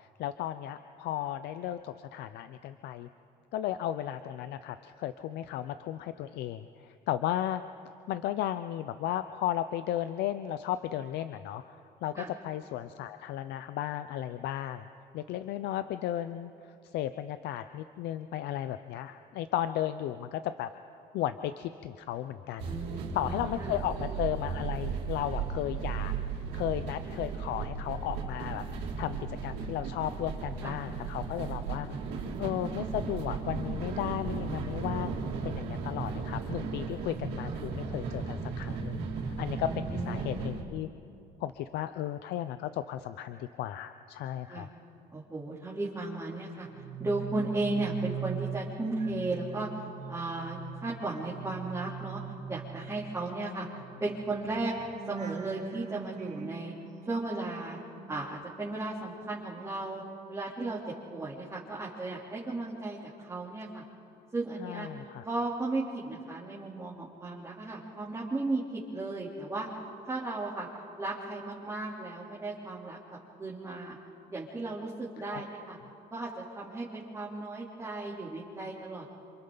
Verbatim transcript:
แล้วตอนเนี้ยพอได้เลิกจบสถานะนี้กันไปก็เลยเอาเวลาตรงนั้นน่ะครับที่เคยทุ่มให้เขามาทุ่มให้ตัวเองแต่ว่ามันก็ยังมีแบบว่าพอเราไปเดินเล่นเราชอบไปเดินเล่นอะเนาะเราก็จะไปค่ะสวนสาธารณะบ้างอะไรบ้างเล็กๆน้อยๆไปเดินเสพบรรยากาศนิดหนึ่งไปอะไรแบบเนี้ยในตอนเดินอยู่มันก็จะแบบหวนไปคิดถึงเขาเหมือนกันต่อให้เราไม่เคยออกมาเจอมาอะไรเราอะเคยอยากเคยนัดเคยขอให้เขาออกมาแบบทำกิจกรรมที่เราชอบร่วมกันบ้างแต่เขาก็จะบอกว่า เออไม่สะดวกวันนี้ไม่ได้มันมันไม่ว่างเป็นอย่างเงี้ยตลอดเลยครับหนึ่งปีที่คุยกันมาคือไม่เคยเจอกันสักครั้งหนึ่งอันนี้ก็เป็นอีกสาเหตุหนึ่งที่ผมคิดว่าเออถ้าอย่างงั้นก็จบความสัมพันธ์ดีกว่าใช่คค่ะรับโอ้โฮเท่าที่ฟังมาเนี่ยค่ะดูคุณเองเนี่ยเป็นคนที่จะทุ่มเทแล้วก็อ่าคาดหวังในความรักเนาะอยากจะให้เขาเนี่ยค่ะเป็นคนแรกเสมอเลยที่จะมาอยู่ในช่วงเวลาอ่าอาจจะเป็นเวลาสำคัญของเราเวลาที่เราเจ็บป่วยเนี่ยค่ะก็อาจจะอยากได้กำลังใจจากเขาเนี่ยค่ะซึ่งอันใช่เนี้ยครับก็ก็ไม่ผิดนะคะในมุมมองของความรักอะค่ะความรักไม่มีผิดเลยแต่ว่าถ้าเราอะค่ะรักใครมากๆแล้วไม่ได้ความรักกลับคืนมา อย่างที่เรารู้สึกได้เนี่ยค่ะก็อาจจะทำให้เป็นความน้อยใจอยู่ในใจตลอด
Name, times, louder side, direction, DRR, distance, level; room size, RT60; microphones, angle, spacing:
voice 1, 0.0-3.1 3.5-7.6 8.1-14.9 15.1-20.7 21.1-22.7 23.1-26.1 26.5-31.9 32.1-35.1 35.4-40.9 41.4-44.7 53.4-53.8 64.6-65.2 75.3-75.4, left 12 dB, 80° left, 11 dB, 0.6 m, -35 dB
sound 1, 22.6-40.6, right 5 dB, 85° right, 2.9 m, -36 dB
voice 2, 22.7-23.8 30.6-30.8 39.5-40.4 44.5-44.7 45.1-46.7 47.0-52.2 52.5-53.7 54.0-54.7 55.1-56.7 57.1-57.8 58.1-60.0 60.3-60.8 61.1-63.8 64.3-64.9 65.2-69.7 70.0-70.7 71.0-73.0 73.4-74.0 74.3-75.8 76.1-79.1, right 2 dB, 15° right, -6 dB, 3.4 m, -35 dB
sound 2, 46.6-58.9 59.2-61.3 61.6-62.0, right 8 dB, 45° right, 1.4 m, -43 dB
27.5 x 27.0 x 4.0 m, 2.6 s
cardioid pair, 110°, 17 cm